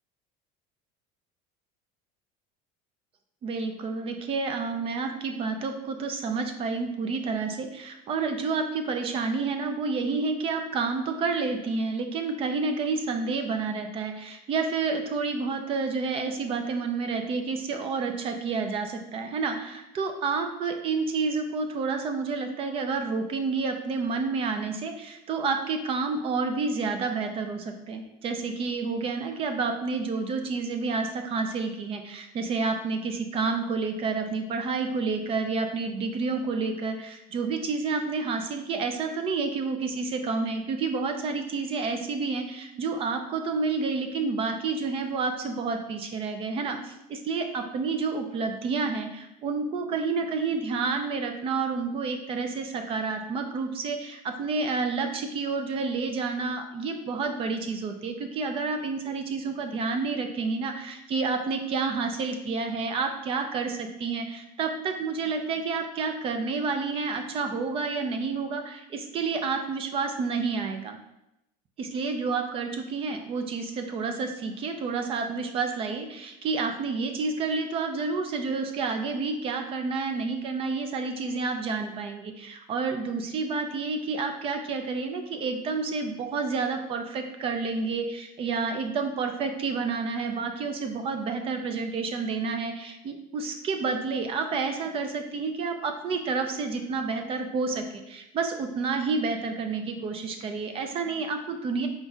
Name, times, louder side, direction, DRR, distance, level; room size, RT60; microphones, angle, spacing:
voice 1, 3.4-71.0 71.8-101.9, right 4 dB, 30° right, 6 dB, 0.5 m, -29 dB
5.1 x 3.9 x 2.3 m, 0.87 s
cardioid pair, 160°, 19 cm